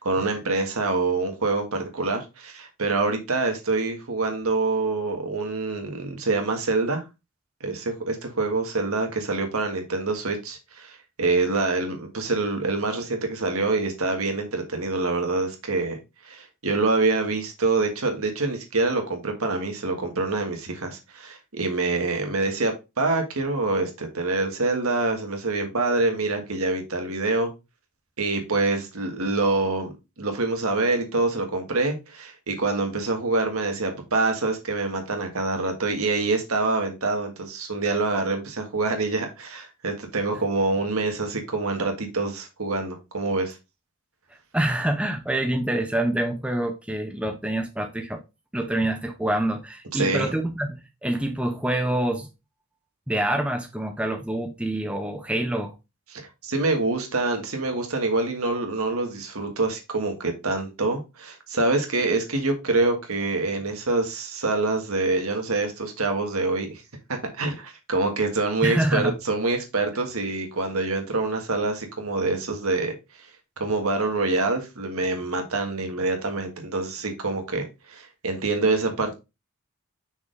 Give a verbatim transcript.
con una empresa o un juego particular, pero ahorita estoy jugando un, se llama Zelda, ese, ju- este juego Zelda que salió para Nintendo Switch, es la, el, pues el, el más reciente que salió y está bien entretenido, la verdad es que yo lo había visto, de hecho, de hecho ni siquiera lo compré para mí, se lo compré a una de mis hijas. Y me, me decía, pa, quiero este, tener el Zelda, se me hace bien padre, mira que ya vi tal video. Y pues lo, lo fuimos a ver y todo, se lo compré. Y cuando empezó a jugar me decía, papá, sabes que me matan a cada rato. Y ahí estaba aventado. Entonces un día lo agarré, empecé a jugar y ya este, tengo como un mes así como en ratitos jugando. ¿Cómo ves? Oye, qué interesante, un juego que lo tenías para tu hija, lo terminaste jugando. Y, pero ¿te Sí. gustan el tipo de juegos de armas como Call of Duty o Halo? Sí me gustan, sí me gustan igual y no, no los disfruto así como que tanto. ¿Sabes qué? Es que yo creo que en esas salas de, yo no sé, estos chavos de hoy, como que son muy expertos, son muy expertos y cuando yo entro a una sala así como de esos de, como Battle Royale, me matan inmediatamente. Entonces sí como que entiendo esa parte.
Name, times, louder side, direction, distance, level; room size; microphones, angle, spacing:
voice 1, 0.0-7.0 7.6-16.0 16.2-27.5 28.2-43.6 49.9-50.3 56.1-66.8 67.1-73.3 73.6-79.1, right 3 dB, 80° right, 1.6 m, -26 dB
voice 2, 44.5-48.2 48.5-52.3 53.1-55.7 68.6-69.2, right 1 dB, 5° right, 0.6 m, -26 dB
5.9 x 4.2 x 3.9 m
head